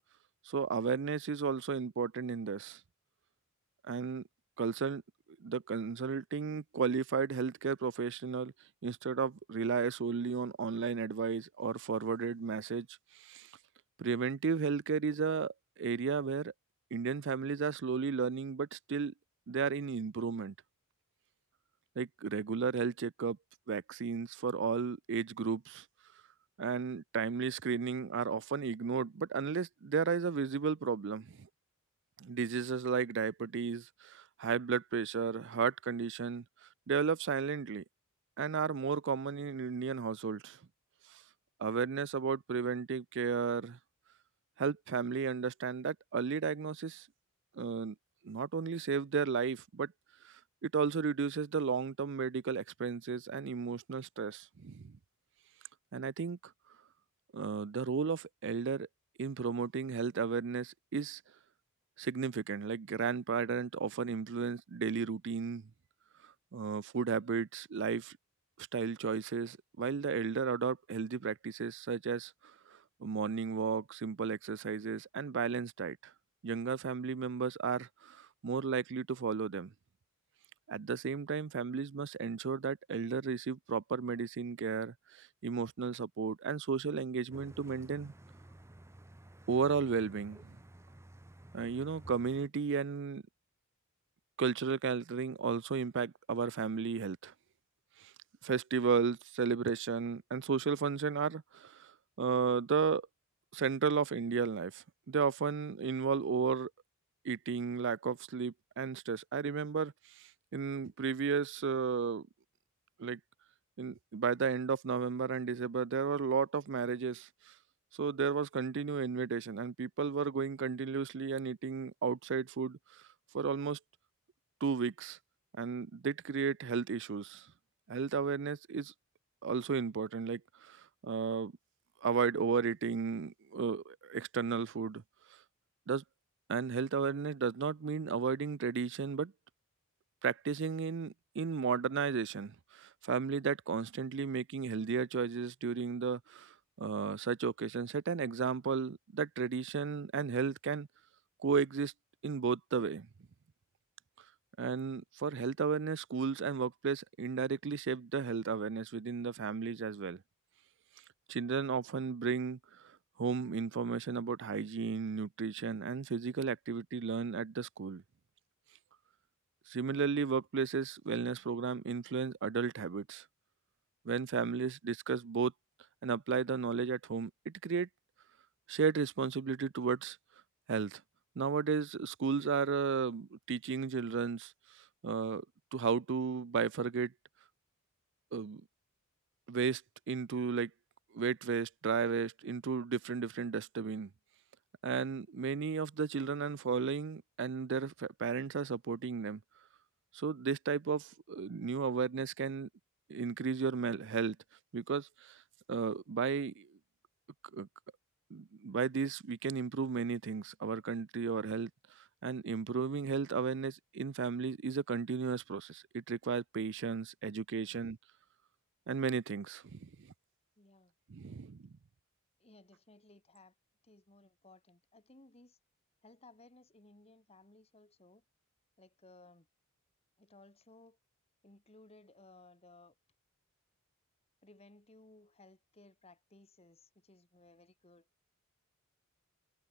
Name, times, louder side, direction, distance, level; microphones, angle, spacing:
voice 1, 0.5-2.8 3.9-4.2 4.6-5.0 5.4-8.5 8.8-12.9 13.1-13.5 14.0-15.5 15.8-16.5 16.9-19.1 19.5-20.5 22.0-23.4 23.7-25.8 26.6-31.5 32.2-36.4 36.9-37.8 38.4-40.6 41.6-43.8 44.6-47.1 47.6-47.9 48.2-49.9 50.6-55.0 55.9-56.4 57.3-58.9 59.2-61.2 62.0-65.6 66.5-68.1 68.6-72.3 72.7-76.0 76.4-79.7 80.7-88.1 89.5-90.4 91.5-93.2 94.4-97.3 98.0-98.1 98.4-101.9 102.2-103.1 103.5-106.7 107.2-112.2 113.0-113.2 113.8-117.3 118.0-122.8 123.3-123.8 124.6-125.2 125.6-127.5 127.9-128.9 129.4-130.8 131.0-131.5 132.0-135.0 135.9-136.0 136.5-139.3 140.2-150.9 151.4-151.9 152.2-153.1 154.6-160.2 161.3-162.6 163.2-168.0 169.7-173.2 174.1-175.5 176.0-177.9 178.7-180.2 180.7-181.0 181.4-184.5 185.0-185.4 185.7-187.1 188.3-188.6 189.5-189.8 190.1-190.7 191.1-194.1 194.8-199.4 200.1-202.7 203.1-204.4 204.7-205.4 205.7-206.7 207.5-207.7 208.3-211.7 212.2-218.0 218.9-219.9 221.1-221.7, right 5 dB, 55° right, 0.4 m, -33 dB
sound 1, 87.3-92.5, right 1 dB, 10° right, 0.6 m, -54 dB
voice 2, 220.6-220.9 222.4-223.5 223.8-225.6 226.0-228.2 228.8-229.5 230.2-231.0 231.4-233.0 234.4-238.1, left 2 dB, 25° left, 2.0 m, -60 dB
head